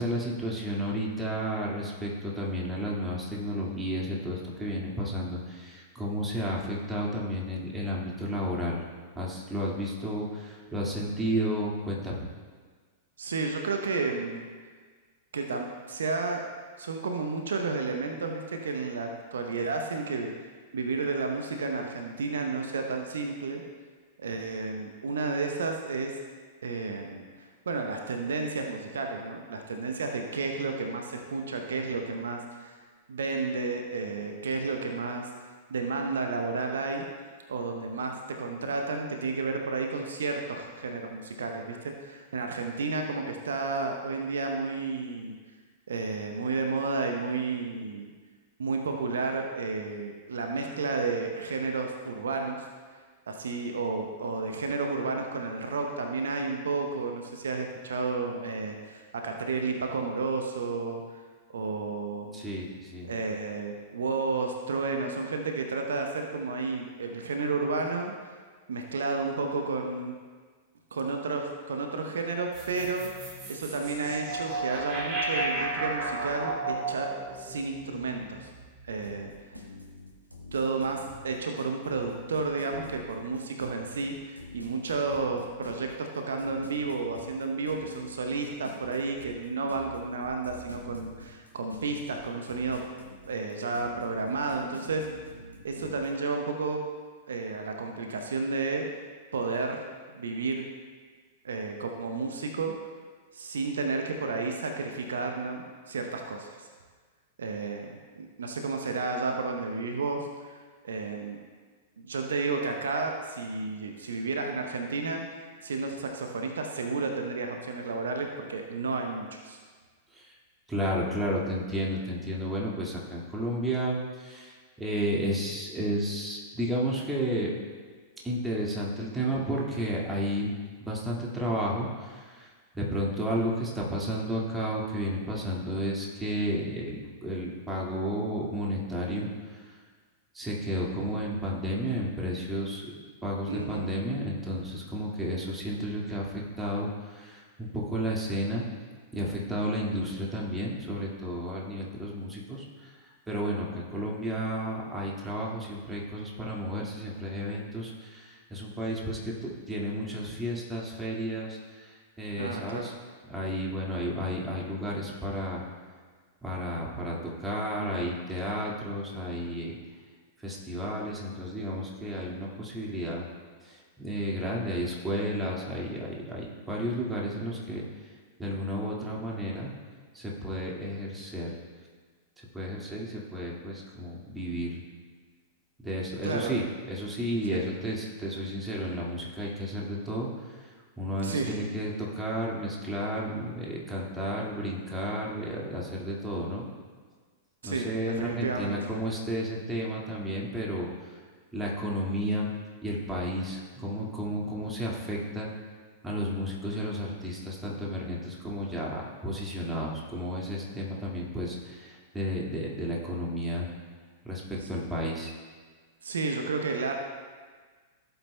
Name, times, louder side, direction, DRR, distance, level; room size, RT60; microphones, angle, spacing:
voice 1, 0.0-8.8 9.2-12.3 62.3-63.1 120.7-127.6 128.2-132.5 132.7-139.3 140.3-142.9 143.2-148.7 149.1-152.7 153.3-161.9 162.2-162.9 163.3-165.6 166.4-169.7 170.4-173.2 174.0-177.8 178.4-179.7 180.1-181.5 182.5-184.8 185.8-190.3 191.0-196.7 197.6-200.9 201.5-202.5 202.8-205.5 206.0-213.7 214.3-215.3, equal, 10° right, -4 dB, 2.0 m, -32 dB
voice 2, 13.2-14.5 15.3-16.4 16.8-20.3 20.7-23.6 24.2-26.2 26.6-32.8 33.1-35.3 35.7-37.1 37.5-45.3 45.9-48.1 48.6-52.7 53.3-61.2 61.5-62.5 63.0-68.4 68.7-70.1 70.9-77.1 77.3-78.5 78.8-79.6 80.5-92.8 93.3-95.0 95.6-96.8 97.3-98.9 99.3-99.9 100.1-100.6 101.4-102.7 103.3-106.7 107.4-111.4 112.0-115.2 115.6-119.6 143.5-143.9 162.4-162.9 186.2-186.5 187.5-187.7 191.2-191.6 197.6-198.9 214.6-214.7 216.0-216.9, right 4 dB, 65° right, 4 dB, 0.7 m, -32 dB
sound 1, 72.5-78.8, right 2 dB, 30° right, 2.5 m, -33 dB
sound 2, 79.0-96.1, left 1 dB, 85° right, 1.2 m, -46 dB
16.0 x 8.0 x 2.2 m, 1.5 s
figure-of-eight pair, 100°, 0 cm